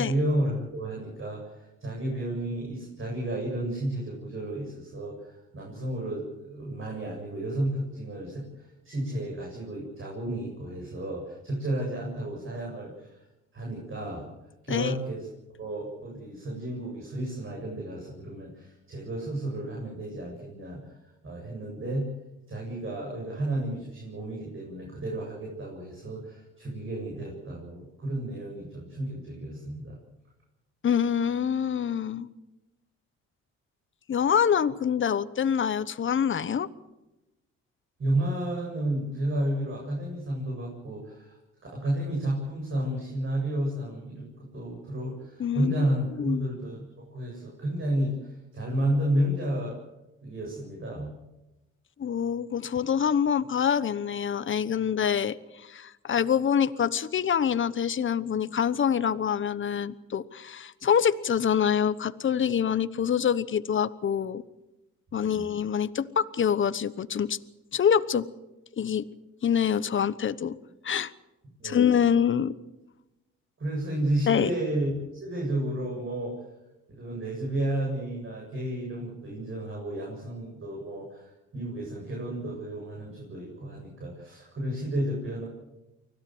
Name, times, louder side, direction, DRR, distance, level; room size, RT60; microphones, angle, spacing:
voice 1, 0.0-13.2 13.5-14.2 14.6-15.3 15.6-21.0 21.2-22.1 22.5-30.0 38.0-41.4 41.6-49.8 50.2-51.1 65.1-65.5 71.6-71.8 73.6-76.3 76.9-85.5, right 1 dB, 40° right, -2 dB, 7.9 m, -32 dB
voice 2, 30.8-32.3 34.1-36.7 45.4-45.8 46.2-46.4 52.0-64.4 65.1-67.4 67.7-68.3 68.8-69.1 69.4-70.6 70.8-71.1 71.6-72.5 74.3-74.5, left 8 dB, 40° left, 15 dB, 1.1 m, -25 dB
24.5 x 17.0 x 7.9 m, 0.99 s
cardioid pair, 90°, 30 cm